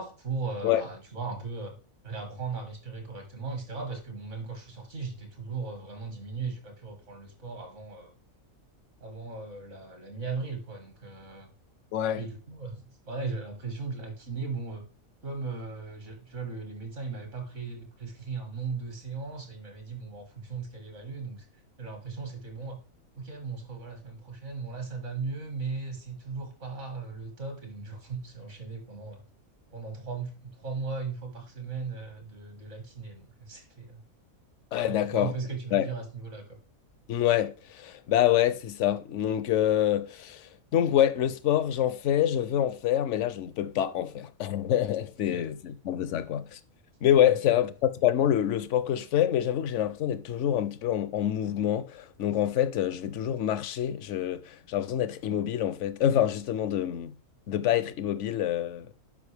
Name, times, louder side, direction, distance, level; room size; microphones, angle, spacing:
voice 1, 0.0-1.8 2.0-8.1 9.0-11.5 12.1-14.9 15.2-21.5 21.8-22.8 23.2-29.2 29.7-34.0 34.9-36.6 45.3-45.5, right 4 dB, 60° right, 2.1 m, -37 dB
voice 2, 11.9-12.2 34.7-35.3 35.7-35.9 37.1-46.6 47.0-57.2 57.5-58.9, left 11 dB, 70° left, 0.8 m, -26 dB
11.0 x 5.2 x 3.4 m
omnidirectional pair, 1.4 m